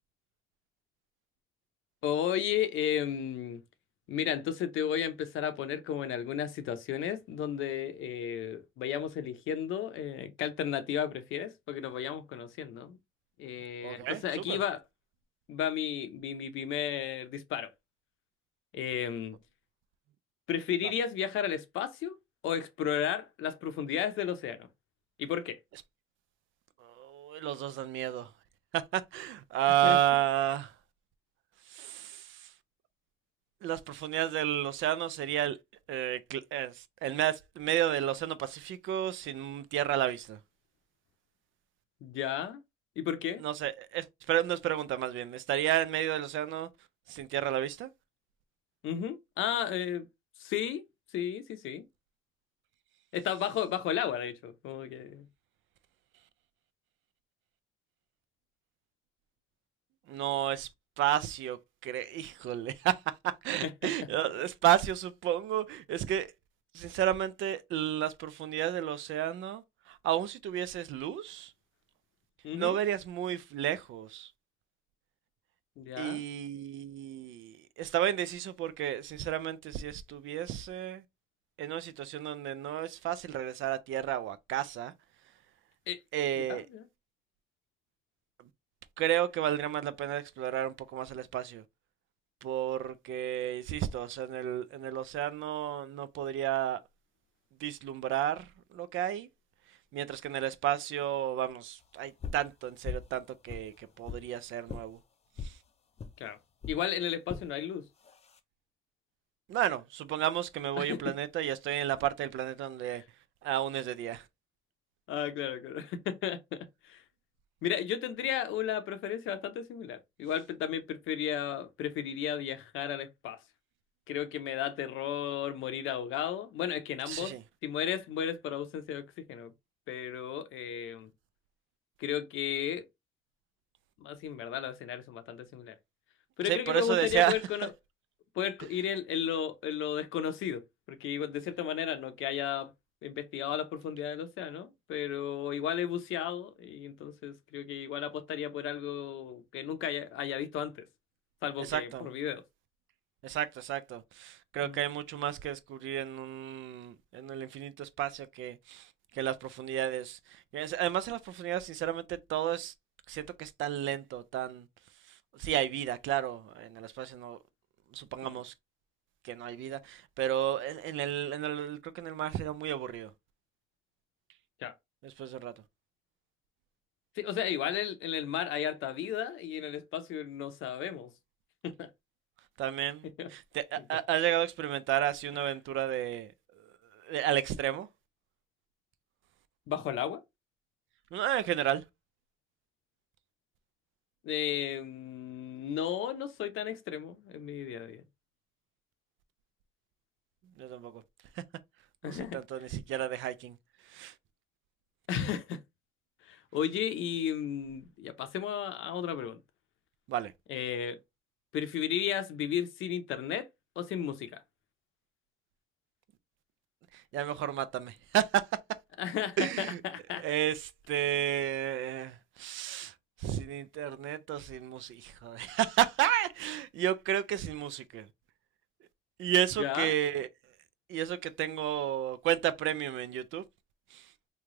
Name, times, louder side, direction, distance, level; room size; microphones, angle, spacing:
voice 1, 2.0-3.6 4.1-13.0 13.4-14.8 15.5-17.7 18.7-19.4 20.5-22.2 22.4-24.7 25.2-25.6 29.8-30.0 42.0-42.6 43.0-43.4 48.8-50.1 50.4-50.8 51.1-51.8 53.1-55.3 63.6-63.7 72.4-72.8 75.8-76.2 85.9-86.0 86.5-86.9 106.2-106.4 106.7-107.8 110.8-111.0 112.9-113.0 115.1-117.0 117.6-123.4 124.1-127.3 127.6-129.5 129.9-131.1 132.0-132.8 134.0-135.8 136.4-137.7 138.3-140.6 140.9-142.7 143.0-150.8 151.4-152.4 154.6-154.8 168.2-168.4 174.6-174.7 177.2-181.1 181.6-181.9 183.2-183.3 183.8-183.9 189.7-190.2 194.2-198.0 202.0-202.4 205.1-205.6 206.2-209.4 210.5-211.0 211.5-213.5 213.8-214.4 219.0-220.2 229.6-229.9, left 9 dB, 85° left, 0.6 m, -34 dB
voice 2, 13.8-14.2 14.5-14.6 26.8-28.3 28.7-30.7 31.7-32.5 33.6-35.6 35.9-40.4 43.4-46.7 47.1-47.9 60.1-60.7 61.0-66.3 66.7-69.6 69.9-71.5 72.5-74.3 76.0-81.0 81.6-84.9 86.1-86.6 89.0-91.6 92.4-96.8 97.6-99.3 99.9-105.0 105.4-105.6 109.5-113.0 113.4-114.2 127.1-127.4 136.5-137.3 151.6-152.1 153.2-162.7 163.1-164.7 165.3-167.4 167.9-168.5 169.2-173.1 175.0-175.5 182.6-186.3 186.9-187.9 191.1-191.8 200.6-201.0 201.4-201.5 202.0-203.6 203.9-204.1 210.1-210.3 216.9-218.4 219.4-219.8 220.2-222.9 223.2-228.1 229.2-230.3 230.9-233.4 233.9-234.1, right 12 dB, 80° right, 0.4 m, -32 dB
sound 1, 102.2-102.5 102.8-103.1 103.5-104.3 104.7-104.8 105.4-105.6 106.0-106.1 106.6-106.8 107.3-107.5 108.1-108.4, left 6 dB, 30° left, 0.5 m, -39 dB
3.1 x 2.3 x 3.6 m
cardioid pair, 90°, 20 cm